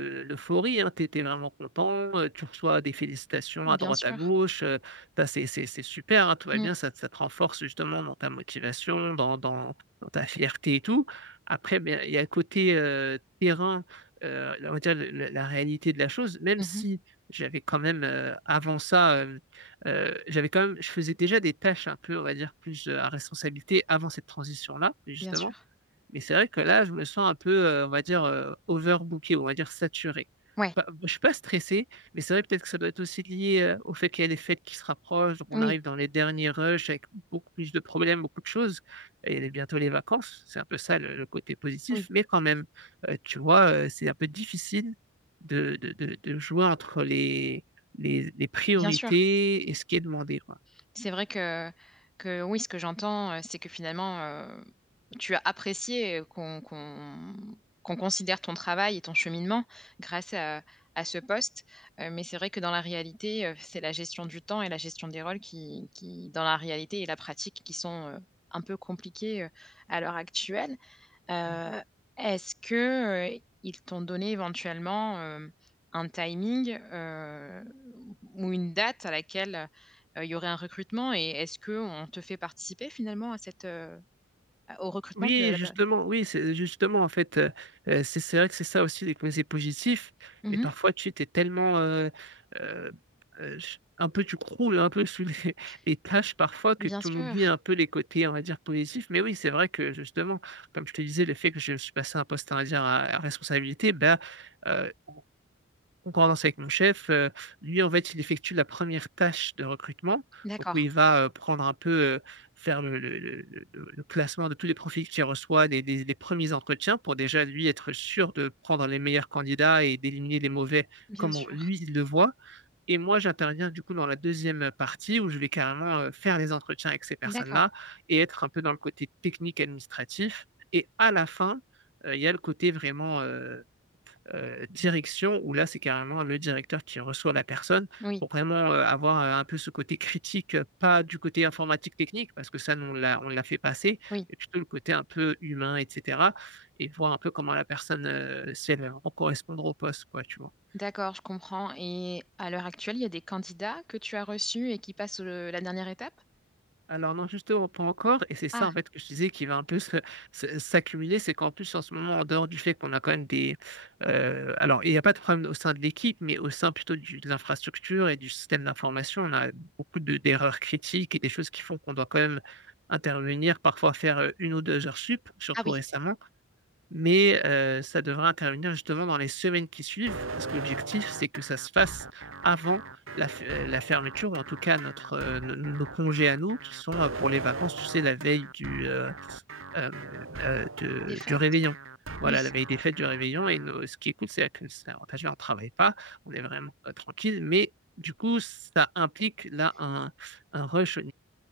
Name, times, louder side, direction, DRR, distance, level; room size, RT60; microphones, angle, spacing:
voice 1, 0.0-6.8 7.1-9.7 10.0-17.0 17.3-25.5 26.1-30.2 31.0-44.9 45.4-47.6 48.0-50.4 71.5-71.6 85.2-90.3 90.6-93.0 93.3-105.2 106.1-110.4 110.7-120.9 121.2-122.6 122.9-130.4 130.7-131.6 132.0-133.6 134.3-138.0 138.3-144.1 144.5-150.5 156.9-169.7 169.9-172.6 172.9-176.2 176.9-182.8 183.1-189.4 189.7-191.8 192.2-197.7 198.0-201.1, right 3 dB, 60° right, 4.0 m, -28 dB
voice 2, 3.6-4.3 6.5-6.7 16.6-16.9 25.2-25.6 30.6-30.7 35.5-35.7 41.9-42.1 48.7-49.2 51.0-54.6 55.1-57.6 57.8-68.2 68.5-71.8 72.2-75.5 75.9-84.0 84.7-85.8 90.4-90.7 96.8-97.5 110.4-110.8 121.1-121.7 127.2-127.6 138.0-138.2 144.1-144.2 150.7-156.1 158.5-158.7 175.5-175.8 191.1-191.4 192.2-192.5, equal, ahead, 3.6 m, -34 dB
Thriller action music videogame Indie, 180.1-193.7, right 3 dB, 90° right, 2.7 m, -39 dB
open air
head